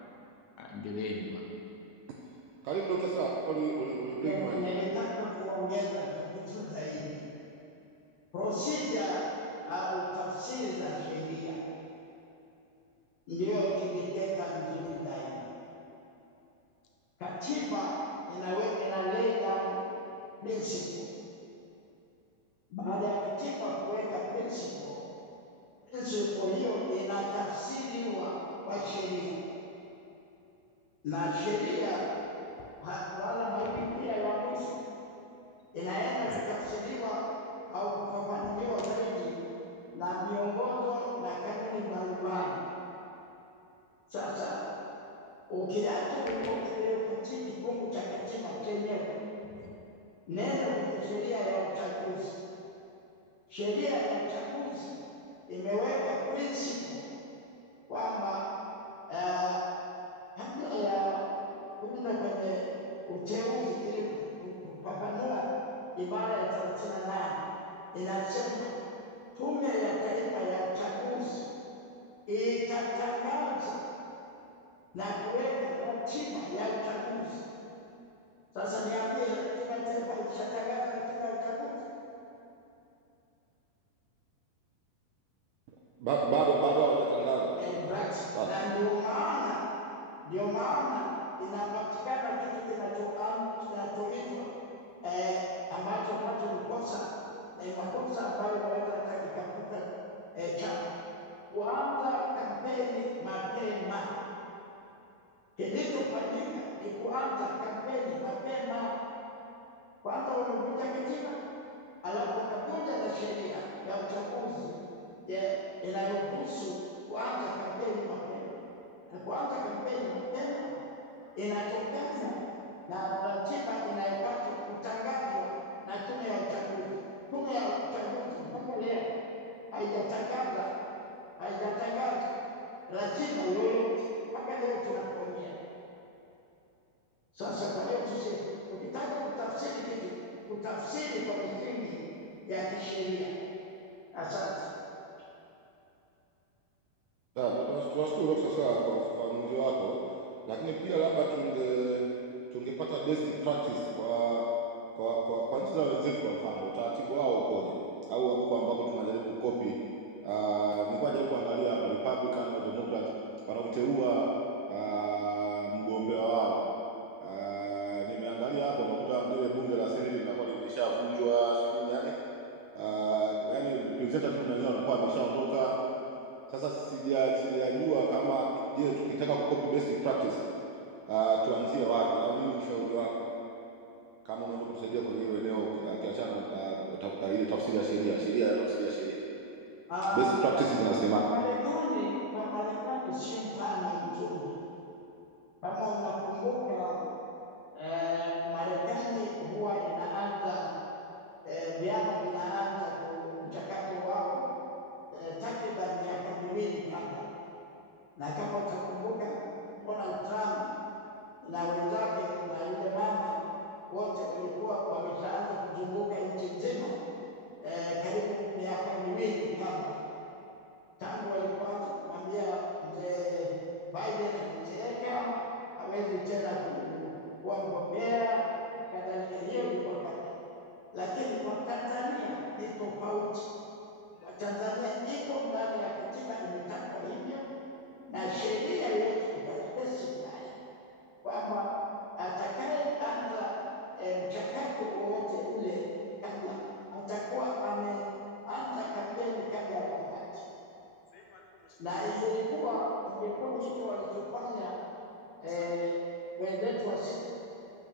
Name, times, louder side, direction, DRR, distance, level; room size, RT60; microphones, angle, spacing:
voice 1, 0.6-1.4 36.3-36.6 49.5-49.8 122.0-122.4 234.2-234.3 238.4-238.5 248.9-249.0 251.1-252.1 255.6-255.7, left 3 dB, 90° left, 0 dB, 1.8 m, -42 dB
voice 2, 2.6-4.6 86.0-87.5 88.3-88.5 147.4-149.9 150.5-152.0 152.5-154.4 155.0-157.8 158.1-159.8 160.2-163.0 163.5-164.3 164.7-166.6 167.2-172.1 172.8-175.8 176.5-180.4 181.1-183.1 184.3-189.2 190.1-191.2, right 4 dB, 85° right, -2 dB, 1.9 m, -30 dB
voice 3, 4.2-7.3 8.3-9.2 9.7-11.6 13.3-15.5 17.2-17.9 18.3-19.8 20.4-21.0 22.7-25.0 25.9-28.3 28.7-29.3 31.0-32.0 32.8-34.8 35.7-37.2 37.7-39.3 39.9-42.6 44.1-44.6 45.5-49.1 50.3-52.3 53.5-55.0 55.5-57.0 57.9-58.4 59.1-59.6 60.4-61.3 61.8-62.6 63.1-64.1 64.4-65.4 66.0-67.4 67.9-68.7 69.4-71.4 72.3-73.8 74.9-77.4 78.5-81.7 87.6-89.6 90.2-91.1 91.4-93.4 93.7-94.4 95.0-95.4 95.7-97.1 97.5-99.8 100.3-100.8 101.5-104.1 105.6-108.9 110.0-111.3 112.0-114.8 115.2-115.5 115.8-116.8 117.1-118.5 119.1-120.7 121.4-122.4 122.9-125.5 125.8-126.9 127.3-129.1 129.7-130.7 131.4-132.3 132.9-133.9 134.3-135.5 137.3-138.4 138.7-140.1 140.5-142.0 142.4-143.3 144.1-144.7 189.9-190.6 190.9-194.6 195.6-197.0 197.7-200.7 201.4-204.5 205.1-207.2 208.2-209.4 209.8-210.6 211.4-213.4 213.9-217.0 217.6-219.9 221.0-223.5 223.9-225.3 225.8-227.1 227.4-228.4 228.9-230.3 230.9-233.4 234.2-237.4 238.1-240.5 241.2-241.7 242.2-243.5 244.0-245.8 246.2-246.5 246.9-248.0 248.5-250.2 251.8-254.7 255.4-255.9 256.4-257.1, left 1 dB, 55° left, -9 dB, 2.3 m, -33 dB
10.5 x 5.7 x 6.5 m, 2.8 s
omnidirectional pair, 4.6 m